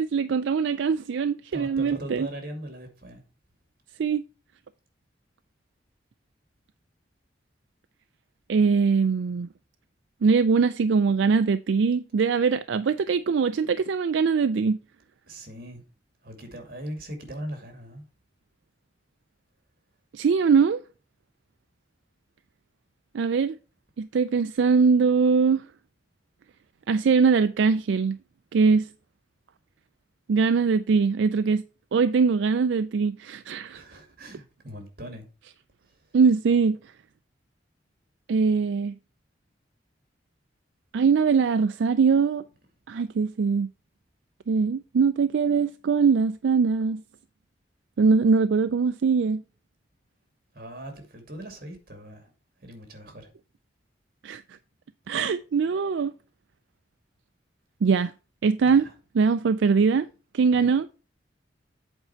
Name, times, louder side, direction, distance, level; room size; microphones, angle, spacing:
voice 1, 0.0-2.3 4.0-4.2 8.5-9.5 10.2-14.8 20.1-20.8 23.1-23.5 24.0-25.6 26.9-28.2 28.5-28.9 30.3-31.6 31.9-33.8 36.1-36.8 38.3-38.9 40.9-42.4 42.9-43.7 44.5-47.0 48.0-49.4 54.2-54.4 55.1-56.1 57.8-58.1 58.4-58.9 59.1-60.1 60.3-60.9, right 5 dB, 75° right, 0.4 m, -22 dB
voice 2, 1.5-3.2 15.3-15.8 16.2-18.0 33.7-35.3 50.5-52.3 52.6-53.3 58.7-58.9 60.6-60.7, right 1 dB, 50° right, 2.4 m, -40 dB
8.1 x 4.5 x 5.8 m
head